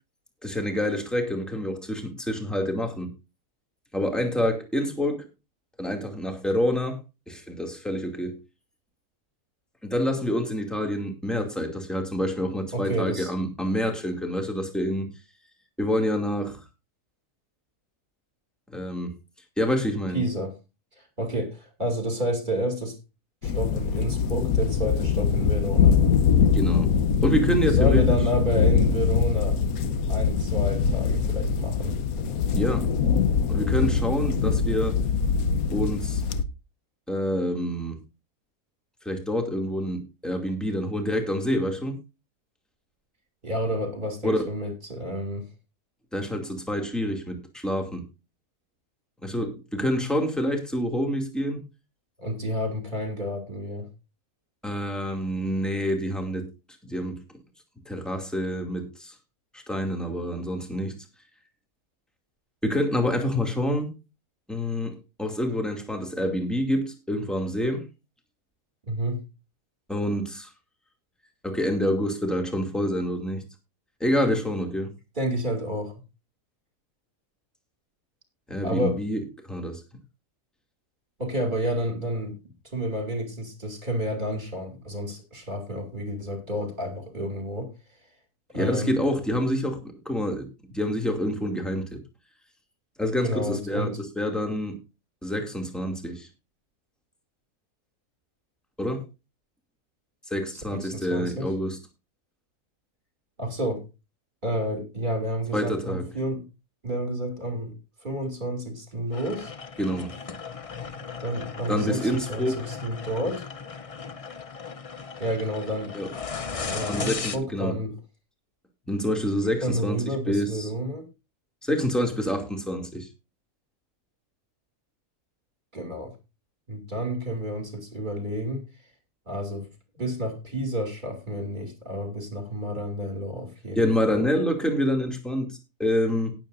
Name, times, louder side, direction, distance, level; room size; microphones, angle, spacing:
voice 1, 0.4-3.1 3.9-5.3 5.8-7.0 7.3-8.4 9.8-15.1 15.8-16.6 18.7-19.1 19.6-20.2 26.5-26.9 27.2-28.0 32.5-32.9 33.5-35.0 35.7-36.2 37.1-38.0 39.0-42.0 44.2-44.5 46.1-48.0 49.2-51.6 54.6-56.5 56.8-57.2 57.9-59.1 59.5-61.0 62.6-63.9 64.5-67.8 69.9-70.5 71.4-73.4 74.0-74.9 78.5-79.2 79.5-79.8 88.5-90.5 90.7-92.0 93.0-94.8 95.2-96.3 98.8-99.1 100.3-101.8 105.5-106.1 109.8-110.1 111.7-112.6 115.9-116.1 116.8-117.8 118.9-120.7 121.6-123.1 133.8-136.3, equal, ahead, 2.4 m, -27 dB
voice 2, 12.7-13.3 20.1-20.5 21.0-23.0 23.4-26.0 27.8-29.6 30.1-32.0 43.4-45.4 52.2-53.9 68.8-69.2 75.2-75.9 78.6-79.0 81.2-82.3 82.7-87.7 88.5-89.0 93.2-93.9 100.7-101.5 103.4-103.8 104.4-106.4 106.8-107.7 108.0-109.5 111.2-113.4 115.2-116.0 116.7-117.9 119.6-121.1 125.7-126.1 126.7-128.6 129.3-129.7 129.9-134.2, equal, 30° right, 2.8 m, -30 dB
sound 1, 23.4-36.4, left 6 dB, 65° left, 1.3 m, -23 dB
sound 2, 109.1-117.4, left 5 dB, 45° left, 0.4 m, -36 dB
18.0 x 7.8 x 2.6 m
omnidirectional pair, 1.6 m